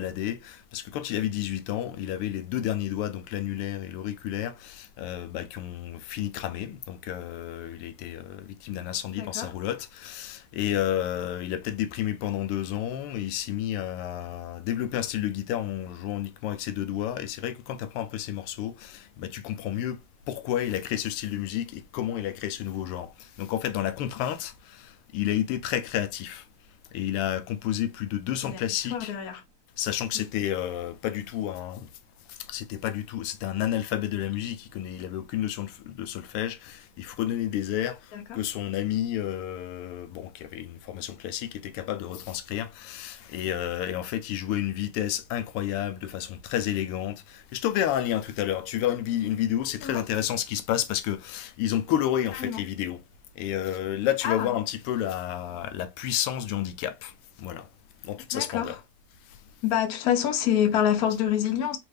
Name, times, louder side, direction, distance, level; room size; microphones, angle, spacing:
voice 1, 0.0-20.0 20.3-26.4 26.9-29.1 29.8-31.9 32.3-53.0 53.4-57.1 57.4-57.7 58.0-58.8, left 11 dB, 85° left, 1.5 m, -30 dB
voice 2, 9.2-9.5 28.4-28.6 28.9-29.4 30.1-30.3 38.1-38.4 49.8-50.0 52.4-52.6 54.2-54.5 58.3-58.7 59.6-61.8, left 10 dB, 65° left, 0.9 m, -26 dB
4.4 x 2.5 x 3.2 m
omnidirectional pair, 2.4 m